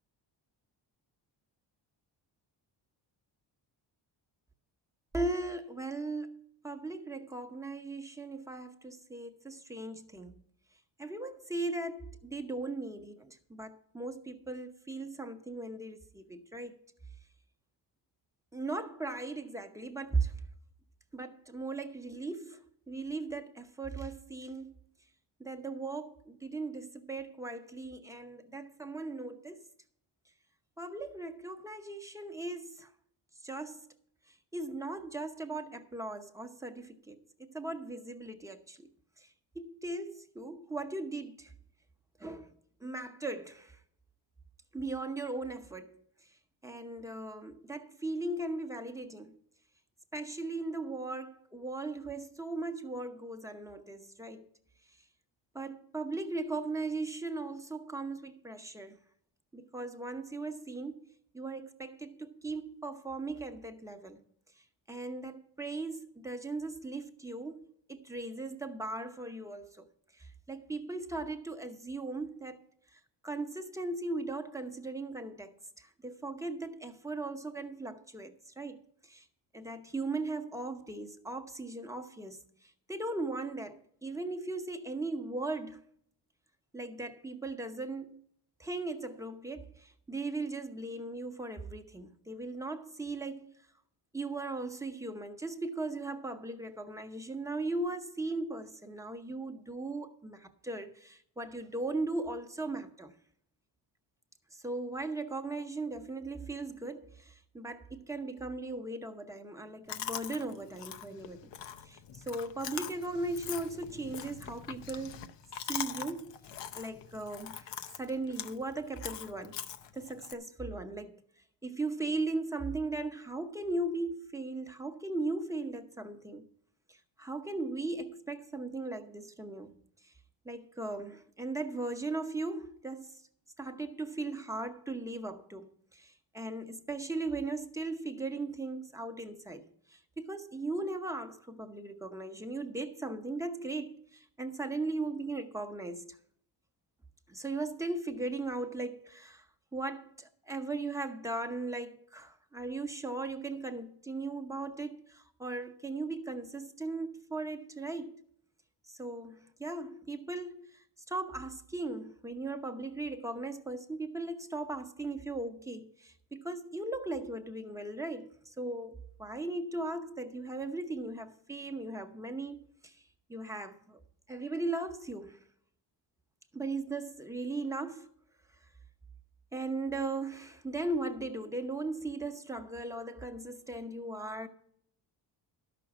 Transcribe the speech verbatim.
Well, well, public recognition, if I have to say, it's a strange thing. Everyone say that they don't need it, but most people feel something when they receive it, right? Not pride exactly, but but more like relief. Relief that effort was seen, that the work didn't dissipate quietly, and that someone noticed. Public recognition is just is not just about applause or certificates. It's about visibility actually. It tells you what you did mattered beyond your own effort. And um, that feeling can be validating, especially in the work world where so much work goes unnoticed, right? But public recognition also comes with pressure because once you are seen, you are expected to keep performing at that level. And that praise doesn't just lift you, it raises the bar for you also. Like people started to assume that consistency without considering context. They forget that effort also can fluctuates, right? That human have off days, off season, off years. They don't want that. Even if you say any word like that people doesn't think it's appropriate, they will just blame you for everything. They will not see like you are also human just because you have public recognition. Now you are seen person, now you do matter, what you don't do also matter. So while recognition definitely feels good, but it can become a weight over time or like a burden over time for anybody. So public recognition also changes how people see you. Like um, suddenly you are the capable one, the successful one. Like if you failed in something, then how can you be failed? How can you fail at something? How can we expect something like this from you? Like um, and that version of you just started to feel hard to live up to, and especially when you're still figuring things out inside, because you never asked for public recognition, you did something that's great, and suddenly you were being recognized. So you are still figuring out like whatever you have done, like are you sure you can continue about it, or can you be consistent for it, right? So yeah, people stop asking when you're a publicly recognized person. People like stop asking if you're okay because you look like you are doing well, right? So why need to ask that? You have everything. You have fame. You have money. You have everybody loves you. But is this really enough? And uh, then what they do? They don't see the struggle or the consistent you are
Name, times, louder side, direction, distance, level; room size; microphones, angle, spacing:
voice 1, 5.1-6.4 6.6-10.4 11.0-16.8 18.5-20.4 21.1-24.8 25.4-29.6 30.8-32.9 33.4-33.9 34.3-38.9 39.2-39.3 39.5-41.5 42.2-42.5 42.8-43.8 44.7-46.0 46.6-49.4 50.1-54.5 55.5-59.0 59.5-61.1 61.3-64.2 64.9-69.9 70.2-72.6 72.9-79.3 79.5-85.8 86.7-88.2 88.6-93.5 94.1-103.1 104.5-111.5 111.8-115.3 115.7-116.3 116.8-117.7 118.0-119.6 119.9-121.2 121.6-126.5 126.9-129.7 130.0-130.1 130.4-133.1 133.6-146.2 147.3-149.5 149.7-158.2 158.9-172.6 172.8-173.0 173.3-174.0 174.3-175.4 176.5-178.1 179.5-184.5, right 2 dB, 5° right, 0.8 m, -38 dB
Chewing mastication, 109.9-120.3, left 9 dB, 75° left, 0.8 m, -43 dB
12.5 x 6.0 x 7.3 m
cardioid pair, 140°, 44 cm